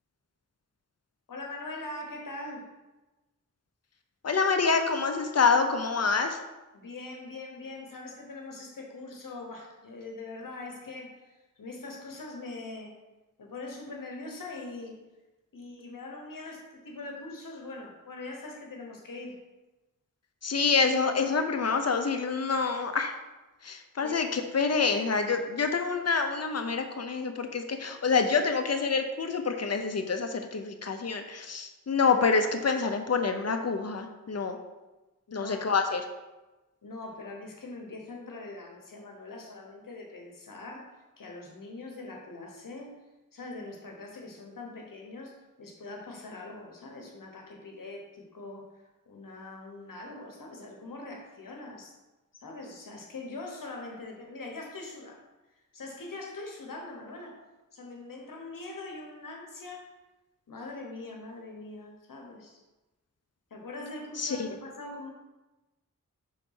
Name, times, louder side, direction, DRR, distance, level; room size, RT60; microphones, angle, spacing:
voice 1, 1.3-2.7 6.7-12.9 13.4-15.0 15.5-19.4 24.0-24.2 35.3-35.6 36.8-40.9 41.2-43.0 43.3-48.7 49.1-52.0 52.3-55.2 55.7-57.4 57.7-59.9 60.5-62.6 63.5-65.1, left 2 dB, 75° left, 1 dB, 1.1 m, -42 dB
voice 2, 4.2-6.4 20.4-23.1 23.6-34.6 35.3-36.0 64.2-64.5, left 5 dB, 50° left, 6 dB, 0.8 m, -27 dB
5.6 x 4.1 x 5.6 m, 1.1 s
wide cardioid pair, 75°, 33 cm